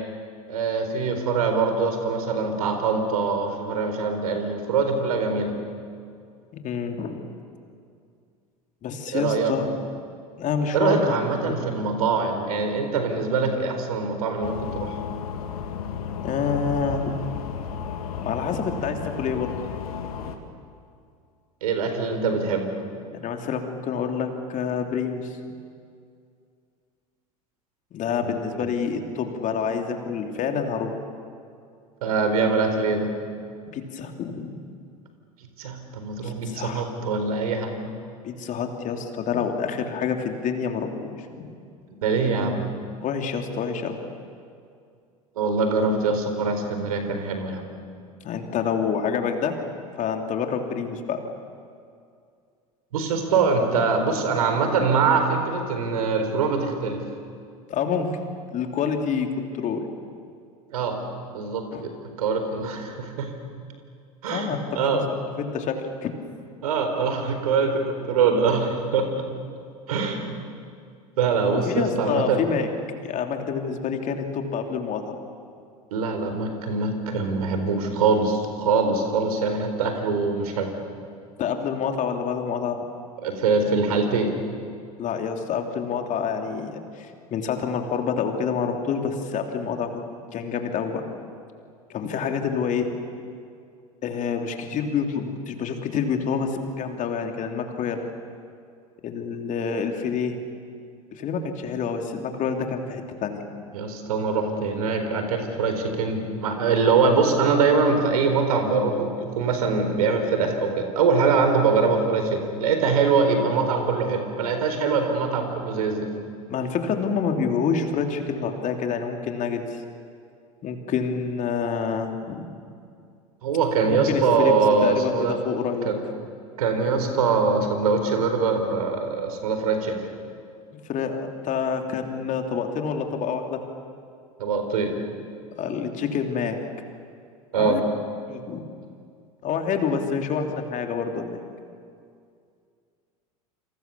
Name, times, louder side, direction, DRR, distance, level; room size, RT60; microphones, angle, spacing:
voice 1, 0.5-5.5 9.1-9.5 10.7-14.9 21.6-22.7 28.2-28.3 28.6-28.7 32.0-33.1 35.6-37.9 42.0-42.7 45.4-47.6 52.9-57.0 60.7-61.0 61.3-61.9 62.2-63.3 64.2-65.0 66.6-69.3 69.9-70.3 71.2-72.4 75.9-80.7 83.2-84.3 103.7-116.1 123.4-125.4 125.8-126.0 126.6-130.0 134.4-134.9 137.5-137.8, right 4 dB, 70° right, 6 dB, 4.2 m, -23 dB
voice 2, 6.6-7.2 8.8-9.7 10.4-11.2 11.5-11.6 16.2-17.1 18.2-19.5 23.1-25.4 27.9-30.9 33.7-34.6 36.2-36.8 38.2-40.9 41.2-41.5 43.0-44.0 48.2-49.6 50.0-51.2 57.7-58.1 58.5-59.8 61.7-61.8 64.3-65.0 65.4-66.1 71.6-72.7 73.0-75.2 81.4-82.8 85.0-90.0 90.3-91.0 91.9-92.9 94.0-98.0 99.0-100.4 101.1-103.4 116.5-119.8 120.6-122.5 123.9-124.5 124.8-125.9 130.9-133.6 135.6-136.6 137.5-137.8 138.3-138.6 139.4-141.4, left 6 dB, 40° left, 4 dB, 3.4 m, -27 dB
sound 1, 14.4-20.4, left 7 dB, 70° left, 2.5 m, -33 dB
28.5 x 26.5 x 7.2 m, 2.3 s
figure-of-eight pair, 80°, 19 cm